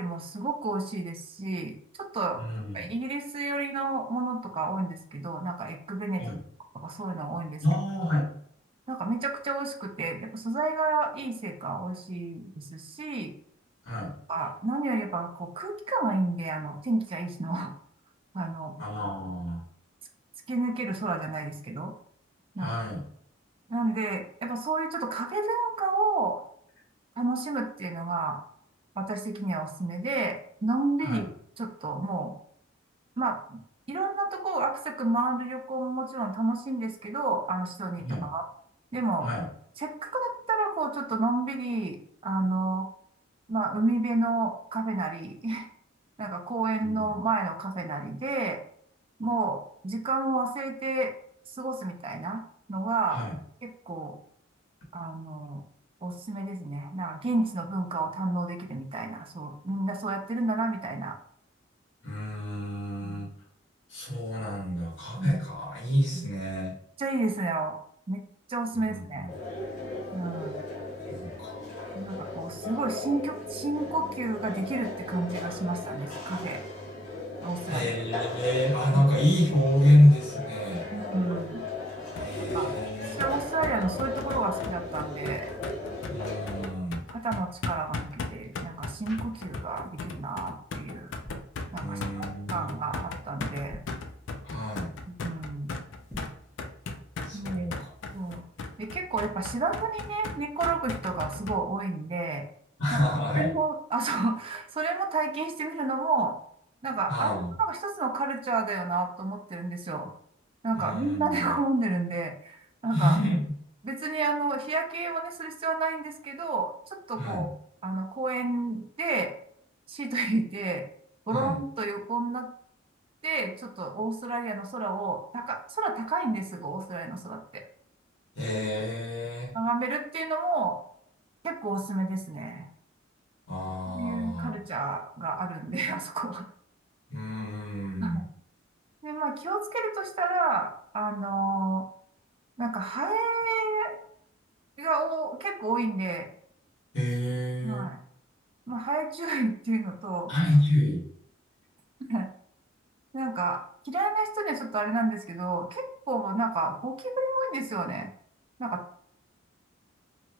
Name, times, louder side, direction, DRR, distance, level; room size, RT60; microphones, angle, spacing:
voice 1, 0.0-1.8 2.1-2.4 2.7-6.2 6.8-7.6 8.9-13.3 14.3-17.7 18.3-18.8 20.5-21.9 22.5-22.7 23.7-26.4 27.2-28.4 29.0-31.3 31.6-32.3 33.2-33.6 33.9-38.4 38.9-39.3 39.8-42.9 43.5-45.7 46.2-48.6 49.2-51.1 51.5-52.4 52.7-53.2 53.6-54.2 54.9-55.6 56.0-61.2 63.0-63.3 65.2-65.4 66.1-66.3 67.0-67.8 68.1-68.2 68.5-69.3 70.1-70.7 71.9-76.6 77.4-77.9 78.9-79.0 80.9-81.7 82.5-82.7 83.1-85.5 87.1-91.1 91.7-93.8 95.2-95.7 97.3-97.6 98.1-98.4 98.8-102.5 102.9-103.0 103.3-106.4 106.8-110.1 110.6-112.6 112.8-113.2 113.8-117.5 117.8-119.3 119.9-120.8 121.3-122.5 123.2-127.6 129.5-130.8 131.4-132.7 133.9-136.4 138.0-138.3 139.0-141.8 142.6-144.0 144.8-146.3 147.6-148.0 148.7-150.3 152.1-152.3 153.1-153.6 153.8-158.1 158.6-158.8, right 3 dB, 30° right, 4 dB, 0.4 m, -30 dB
voice 2, 2.3-2.8 6.2-6.4 7.6-8.3 13.9-14.1 18.8-19.6 22.6-23.0 31.0-31.2 38.0-38.3 39.2-39.5 46.8-47.0 53.1-53.4 62.0-63.3 63.9-66.7 68.8-69.3 71.1-71.7 77.7-80.8 82.1-83.2 86.1-87.0 91.8-93.0 94.4-94.9 97.2-97.9 102.8-103.5 107.1-107.5 110.7-111.5 112.9-113.4 117.2-117.5 121.3-121.6 128.3-129.5 133.5-134.5 137.1-138.2 146.9-147.9 150.3-151.0, left 1 dB, 90° left, -5 dB, 1.4 m, -27 dB
sound 1, 69.3-86.7, left 2 dB, 40° left, 1.0 m, -37 dB
sound 2, 82.2-101.6, left 3 dB, 70° left, 0.4 m, -37 dB
sound 3, 87.0-89.9 90.1-90.4 91.0-91.5 93.5-94.1 96.0-96.5, equal, ahead, 0.8 m, -49 dB
2.9 x 2.9 x 2.3 m, 0.65 s
head